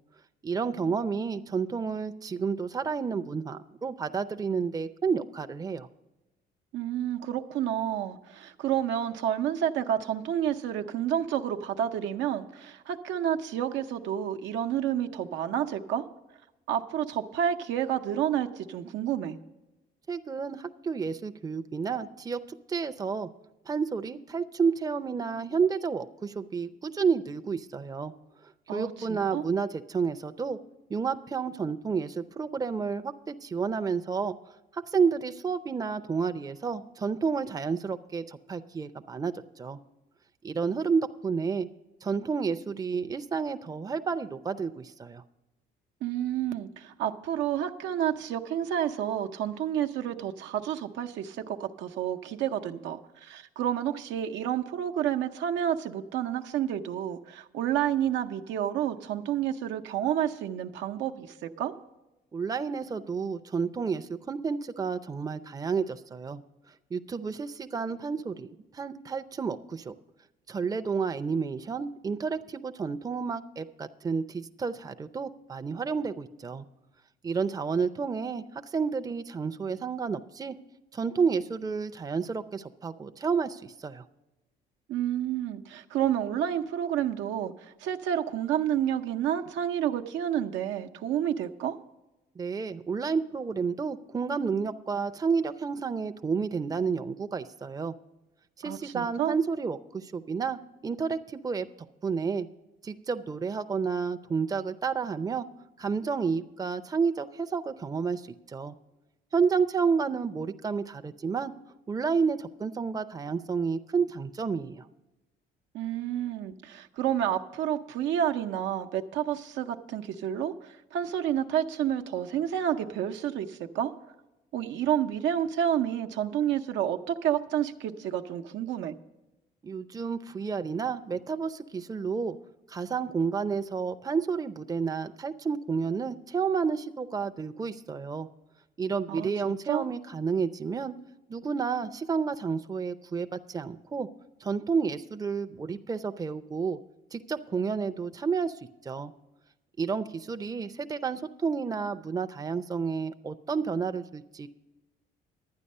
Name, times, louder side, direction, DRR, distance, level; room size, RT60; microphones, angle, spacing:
voice 1, 0.4-5.9 20.1-23.3 23.7-28.1 28.7-30.6 30.9-34.3 34.7-39.8 40.4-41.7 42.0-45.2 62.3-66.4 66.9-68.5 68.7-69.9 70.5-76.6 77.2-78.4 78.7-80.5 80.9-84.0 92.4-97.9 98.6-101.7 102.0-102.5 102.8-105.4 105.8-108.2 108.5-108.7 109.3-111.5 111.9-114.9 129.6-132.4 132.7-138.3 138.8-140.9 141.3-144.1 144.4-146.8 147.1-148.6 148.9-149.1 149.8-154.5, right 5 dB, 20° right, 9 dB, 0.5 m, -30 dB
voice 2, 6.7-16.0 16.7-19.4 28.7-29.4 46.0-61.7 84.9-91.8 98.6-99.4 115.7-123.9 124.5-128.9 139.1-139.9, right 10 dB, 85° right, 5 dB, 0.7 m, -30 dB
11.5 x 9.3 x 5.4 m, 1.0 s
cardioid pair, 95°, 19 cm